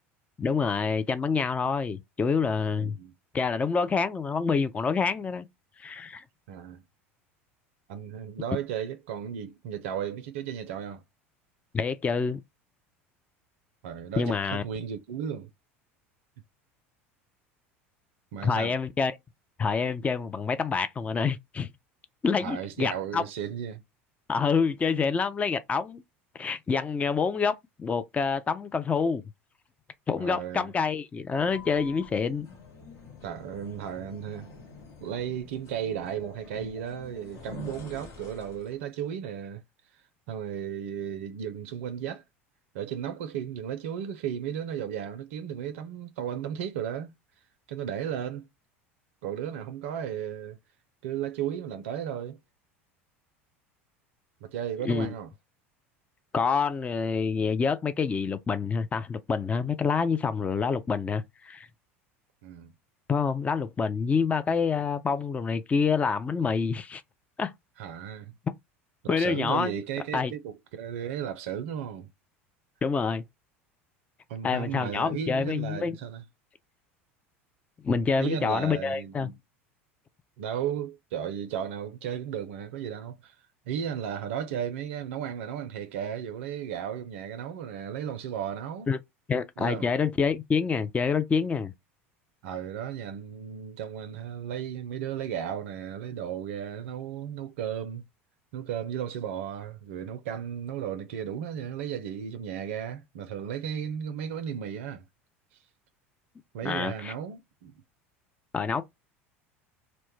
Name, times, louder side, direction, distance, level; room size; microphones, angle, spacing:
voice 1, 0.4-3.0 3.3-5.5 5.8-6.2 11.7-12.4 14.2-14.6 18.4-19.1 19.6-21.7 22.2-23.2 24.3-26.0 26.3-29.2 30.1-32.5 54.8-55.1 56.3-61.7 63.1-67.0 67.4-67.5 69.1-69.7 70.1-70.3 72.8-73.2 74.4-76.0 77.8-79.3 88.9-89.0 89.3-91.7 106.6-107.1 108.5-108.8, left 5 dB, 20° left, 0.3 m, -27 dB
voice 2, 2.8-3.1 6.5-6.8 7.9-11.0 13.8-15.5 18.3-18.7 22.4-23.8 30.2-30.7 33.2-34.5 35.0-39.6 40.3-42.2 42.7-47.1 47.7-48.4 49.2-50.6 51.0-52.4 54.4-55.3 62.4-62.7 67.8-68.4 69.0-72.1 74.3-76.2 78.2-79.4 80.4-83.3 83.7-88.9 89.6-89.9 92.4-98.1 98.5-105.0 106.5-107.7, right 9 dB, 70° right, 0.4 m, -35 dB
sound 1, 31.3-38.8, left 4 dB, 50° left, 0.8 m, -47 dB
2.1 x 2.0 x 3.0 m
hypercardioid pair, 75°, 7 cm